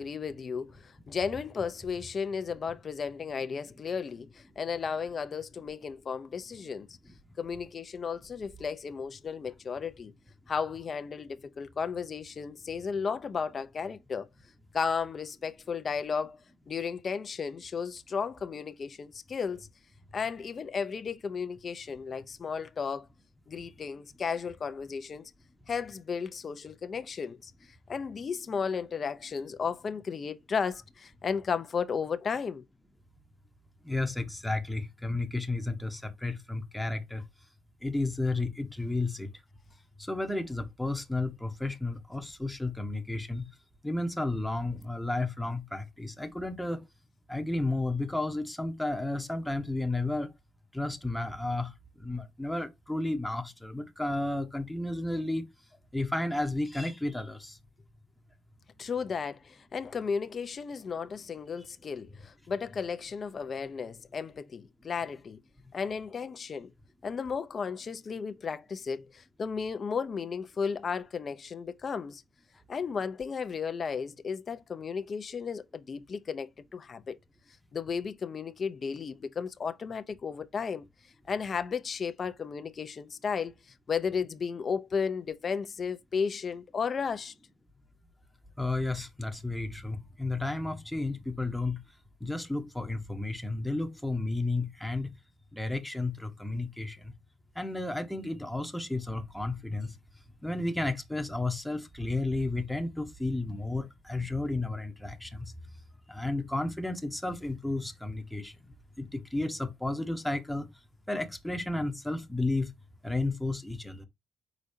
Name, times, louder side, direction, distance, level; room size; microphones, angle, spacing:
voice 1, 0.0-6.9 7.4-10.1 10.5-14.3 14.7-16.4 16.7-19.7 20.1-23.1 23.5-25.3 25.7-27.5 27.9-32.6 58.8-65.4 65.7-66.7 67.0-72.2 72.7-77.2 77.7-80.9 81.3-83.5 83.9-87.3, left 6 dB, 45° left, 0.6 m, -34 dB
voice 2, 33.8-37.2 37.8-39.3 40.0-43.5 43.8-46.8 47.3-50.3 50.7-51.7 52.0-55.4 55.9-57.6 88.6-91.8 92.2-95.1 95.5-97.1 97.6-99.9 100.4-105.4 106.1-108.5 109.0-110.7 111.1-112.7 113.0-114.1, left 2 dB, 5° left, 1.0 m, -32 dB
5.0 x 4.0 x 2.7 m
cardioid pair, 90°, 0 cm